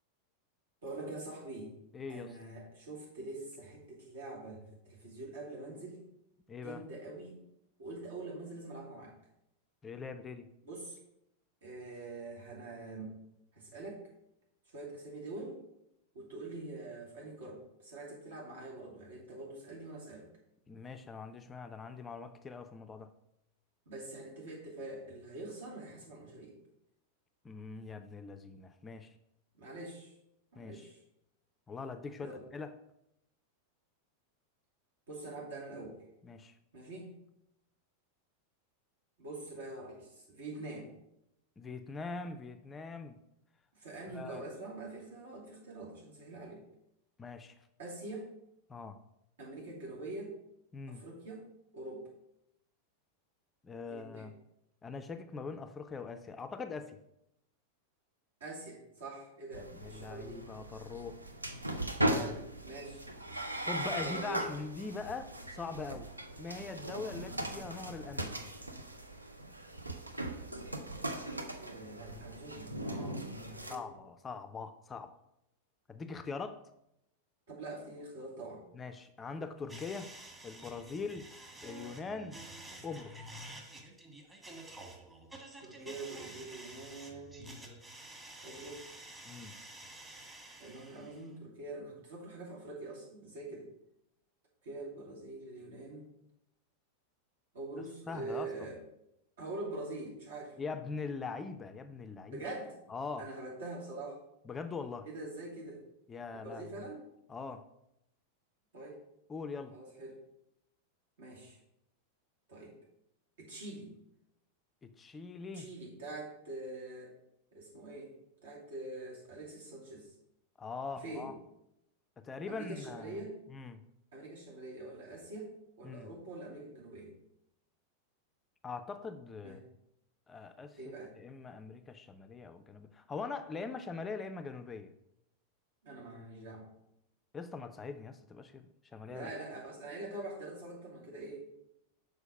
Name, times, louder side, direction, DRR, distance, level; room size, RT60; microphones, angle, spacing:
voice 1, 0.8-1.7 2.1-6.0 6.6-7.4 7.8-9.1 10.6-11.0 11.6-13.2 13.5-14.0 14.7-15.6 16.1-20.3 23.9-26.5 29.5-30.1 30.5-31.0 32.2-32.4 35.1-36.0 36.7-37.1 39.2-40.9 43.7-46.6 47.8-48.3 49.4-50.3 50.9-51.5 51.7-52.0 53.9-54.3 58.4-60.5 62.0-63.0 64.0-64.4 67.2-67.4 71.5-73.9 77.5-78.6 85.6-87.5 88.4-88.9 90.6-93.7 94.6-96.1 97.5-98.8 99.4-100.6 102.3-102.8 103.2-104.2 105.0-105.8 106.3-107.0 108.7-109.0 109.7-110.2 111.2-111.6 112.5-112.7 113.4-113.9 115.5-117.1 117.5-118.1 118.4-120.1 121.0-121.3 122.5-123.4 124.1-127.1 129.4-129.6 130.8-131.1 135.8-136.7 139.1-141.5, right 2 dB, 65° right, -3 dB, 2.6 m, -44 dB
voice 2, 1.9-2.4 6.5-6.8 9.8-10.5 20.7-23.1 27.4-29.1 30.6-30.9 31.7-32.7 36.2-36.5 41.6-43.2 44.1-44.5 47.2-47.5 48.7-49.0 50.7-51.0 53.6-54.3 54.8-57.0 59.7-61.2 63.6-66.1 66.4-68.4 72.8-73.2 73.7-75.1 75.9-76.6 78.7-80.1 80.4-81.3 81.6-82.4 82.8-83.1 89.2-89.5 98.1-98.5 100.6-102.4 102.9-103.3 104.5-105.1 106.1-106.9 107.3-107.6 109.3-109.7 114.8-115.7 120.6-121.3 122.2-123.2 123.5-123.8 125.8-126.1 128.6-129.6 130.3-130.8 131.2-134.9 137.3-139.3, left 4 dB, 20° left, 9 dB, 0.4 m, -42 dB
sound 1, 59.5-73.8, right 1 dB, 85° right, 0.6 m, -39 dB
sound 2, 79.7-91.3, right 1 dB, 10° right, 1.4 m, -50 dB
6.3 x 4.8 x 5.2 m, 0.81 s
figure-of-eight pair, 90°, 0 cm